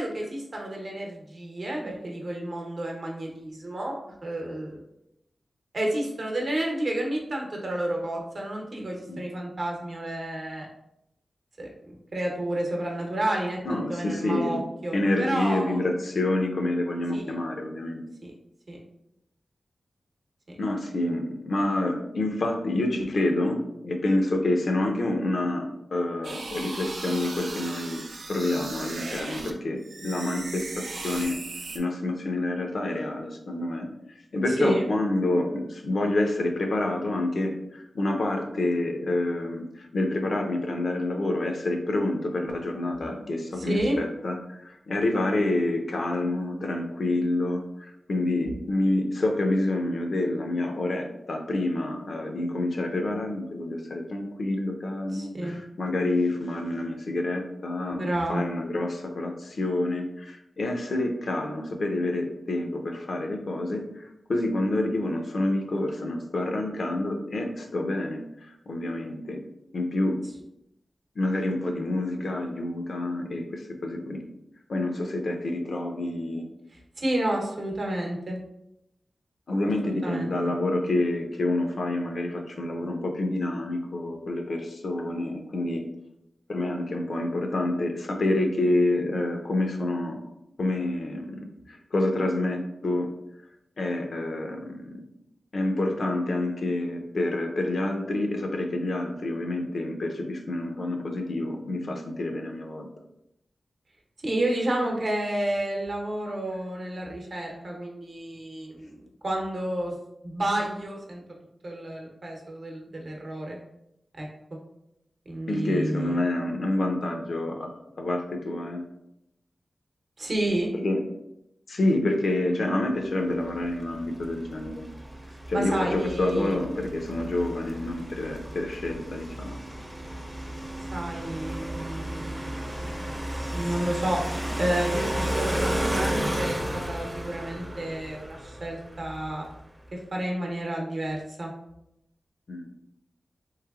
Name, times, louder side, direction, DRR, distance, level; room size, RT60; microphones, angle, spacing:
voice 1, 0.0-4.8 5.7-10.7 11.6-15.8 17.1-17.3 18.2-18.3 18.7-18.8 20.5-20.6 34.5-34.9 43.6-44.0 55.1-55.6 58.0-58.4 77.0-78.4 79.8-80.5 104.2-109.9 110.2-111.2 111.6-113.6 114.2-114.3 115.3-116.2 120.2-120.7 125.5-126.6 130.9-132.6 133.5-134.2 134.6-139.5 139.9-141.5, right 1 dB, 55° right, 0 dB, 0.8 m, -30 dB
voice 2, 13.6-14.6 14.9-18.0 20.6-28.0 28.3-31.4 31.7-69.4 69.7-70.2 71.2-74.2 74.7-76.5 79.5-85.8 86.5-90.2 90.6-93.1 93.8-94.9 95.5-102.9 115.5-118.8 120.7-121.0 121.7-124.9 125.5-129.5 142.5-142.7, left 1 dB, 70° left, 3 dB, 0.5 m, -28 dB
sound 1, 26.2-29.5 29.8-31.8, right 3 dB, 85° right, 0.4 m, -37 dB
sound 2, 123.5-139.6, right 1 dB, 15° right, 0.6 m, -33 dB
3.2 x 3.2 x 2.3 m, 0.83 s
wide cardioid pair, 80°, 0 cm